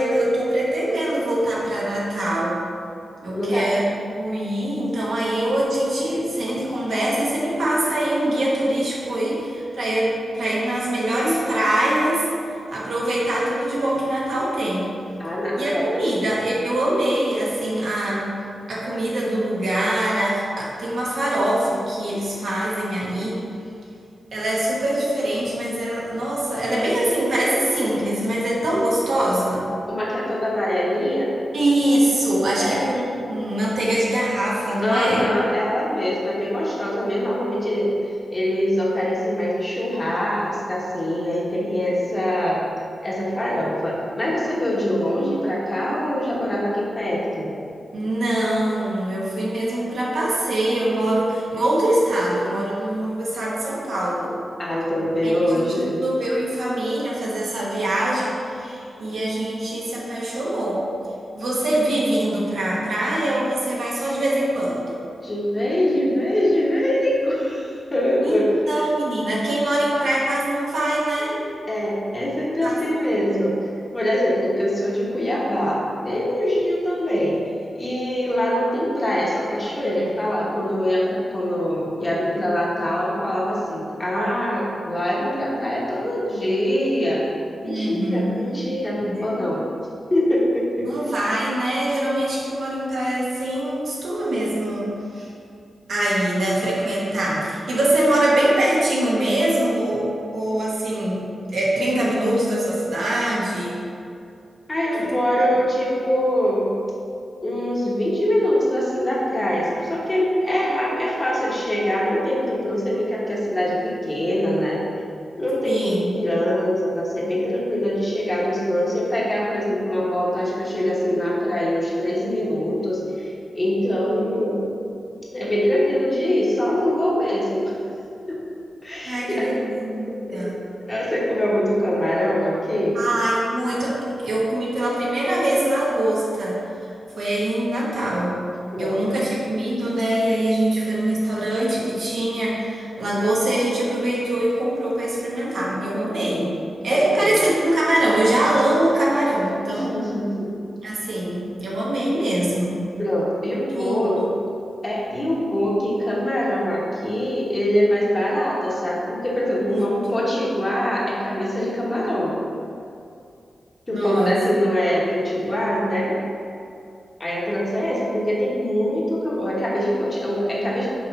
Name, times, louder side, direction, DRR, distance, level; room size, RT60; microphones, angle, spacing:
voice 1, 0.0-2.6 3.2-3.8 4.1-14.9 15.6-18.4 18.7-23.4 24.3-29.7 31.5-35.2 47.9-54.3 55.2-60.9 61.3-65.0 68.2-68.4 68.7-71.4 72.6-73.1 87.6-88.6 89.0-89.3 90.8-95.3 95.9-101.2 101.5-103.8 115.6-116.1 129.0-130.6 132.9-136.6 137.2-138.4 138.7-146.5 146.8-149.9 150.8-152.8 153.7-154.2 159.7-159.9 163.9-164.3, right 1 dB, 70° right, -5 dB, 1.3 m, -23 dB
voice 2, 3.3-3.7 15.2-15.8 29.9-31.3 32.5-32.9 34.8-37.9 38.3-42.6 43.0-47.5 54.6-55.9 65.2-68.5 71.2-71.4 71.7-73.5 73.9-77.3 77.7-87.2 87.6-89.6 90.1-90.9 104.7-106.7 107.4-114.8 115.4-124.6 125.3-127.7 128.3-128.4 128.8-129.5 130.3-130.5 130.8-133.0 138.7-139.0 146.9-147.3 149.6-150.5 153.0-154.2 154.8-162.3 163.9-166.1 167.2-170.9, equal, 25° left, -5 dB, 1.2 m, -23 dB
5.9 x 3.2 x 5.3 m, 2.5 s
wide cardioid pair, 140°, 0 cm